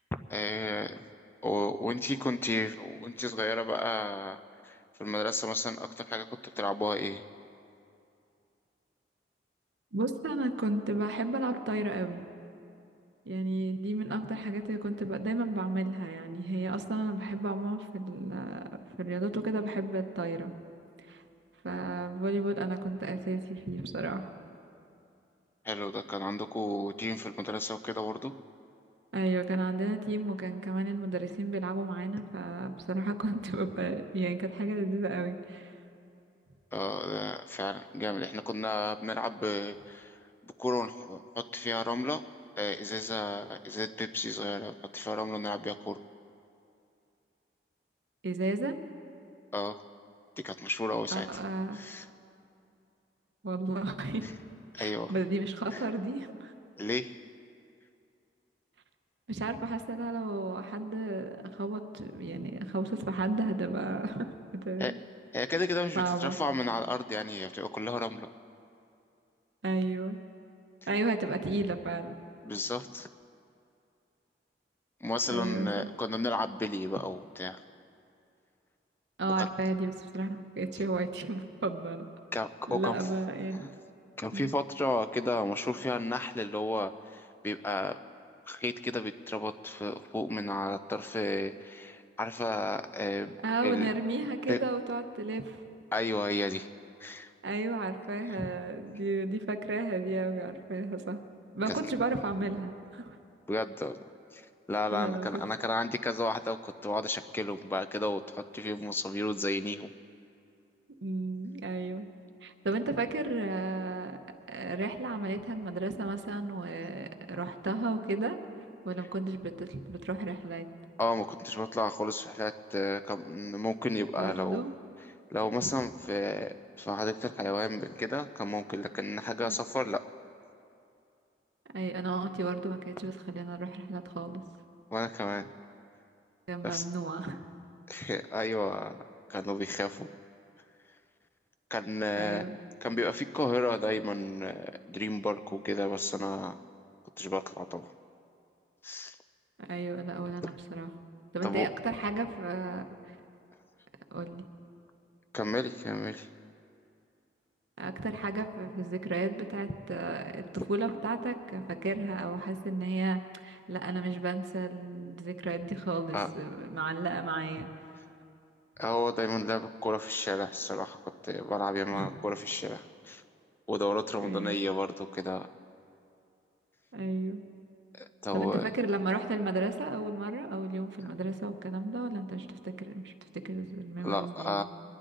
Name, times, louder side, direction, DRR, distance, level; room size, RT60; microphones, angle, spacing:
voice 1, 0.3-1.1 1.4-4.4 4.6-6.3 6.6-7.2 25.6-28.3 36.7-40.1 40.4-41.2 41.5-42.2 42.6-46.0 49.5-49.8 50.4-51.4 51.7-52.1 54.7-55.1 55.7-55.8 56.8-57.2 64.8-64.9 65.3-68.3 72.4-73.1 75.0-77.6 79.4-79.5 82.3-83.0 83.6-83.7 84.2-88.0 88.5-93.4 93.6-93.9 94.5-94.6 95.9-96.7 97.0-97.3 98.4-98.5 101.7-101.9 103.5-104.0 104.3-104.4 104.7-109.9 121.0-124.6 125.3-130.0 134.9-135.5 136.6-136.8 137.9-139.0 139.3-140.1 141.7-142.4 142.8-146.6 147.2-147.9 148.8-149.2 150.4-150.5 151.4-151.7 155.3-156.3 166.1-166.3 168.8-171.0 171.2-173.2 173.7-175.5 178.0-178.6 184.0-184.6, left 1 dB, 15° left, 11 dB, 0.3 m, -33 dB
voice 2, 9.9-12.3 13.3-18.7 19.0-20.5 21.1-21.2 21.6-24.3 29.1-35.7 48.2-48.8 51.1-51.8 53.4-54.3 54.8-56.5 59.3-65.0 65.5-65.7 65.9-66.4 69.6-70.2 70.9-72.2 75.3-75.9 79.2-82.1 82.7-83.7 84.3-84.5 93.4-95.6 97.4-101.2 101.5-103.2 104.9-105.4 111.0-112.1 112.4-114.2 114.5-118.4 118.8-120.7 124.2-124.7 125.6-125.7 129.4-129.5 129.8-129.9 131.7-134.4 136.5-137.4 142.1-142.6 149.6-150.9 151.3-152.8 154.1-154.4 157.8-167.7 171.9-172.1 174.2-174.6 176.9-177.4 178.3-184.6, right 2 dB, 90° right, 7 dB, 0.8 m, -33 dB
22.5 x 11.0 x 3.8 m, 2.6 s
head